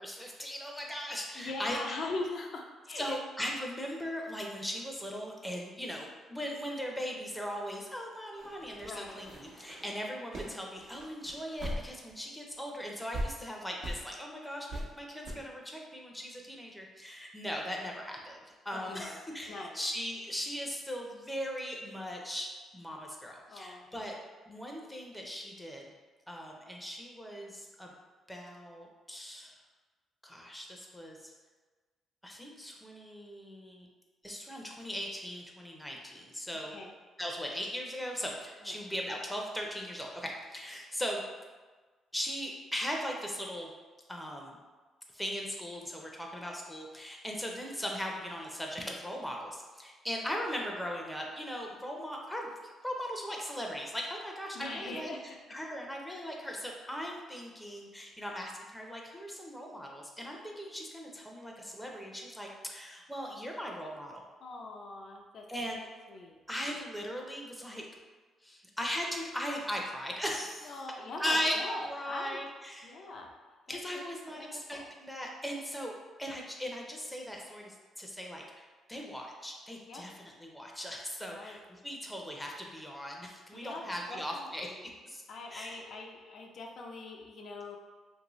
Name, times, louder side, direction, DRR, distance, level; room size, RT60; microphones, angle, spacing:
voice 1, 0.0-2.0 3.0-22.5 22.7-24.1 24.5-25.8 26.3-27.9 28.3-29.5 30.2-31.3 32.2-33.9 34.2-36.8 37.2-41.2 42.1-43.7 44.1-44.6 45.1-55.1 55.5-64.3 65.5-65.8 66.5-67.8 68.4-70.9 71.2-71.5 71.8-73.1 73.7-75.9 76.2-80.1 80.4-84.7 85.1-85.2 85.5-85.8, equal, 5° left, 0 dB, 0.5 m, -39 dB
voice 2, 1.4-3.2 8.8-9.2 18.7-19.2 19.5-19.8 23.5-24.1 36.7-36.9 38.6-38.8 54.5-55.4 64.4-65.4 66.1-66.4 70.6-72.4 72.8-73.3 73.7-74.8 79.8-80.0 81.2-81.6 83.5-84.9 85.3-87.8, left 2 dB, 60° left, 1 dB, 0.4 m, -42 dB
sound 1, 8.4-12.2 12.5-12.6 13.1-13.3 13.8-14.0 14.7-14.8 15.2-15.3, equal, 65° right, 0.9 m, -40 dB
3.0 x 2.6 x 3.0 m, 1.3 s
cardioid pair, 90°, 0 cm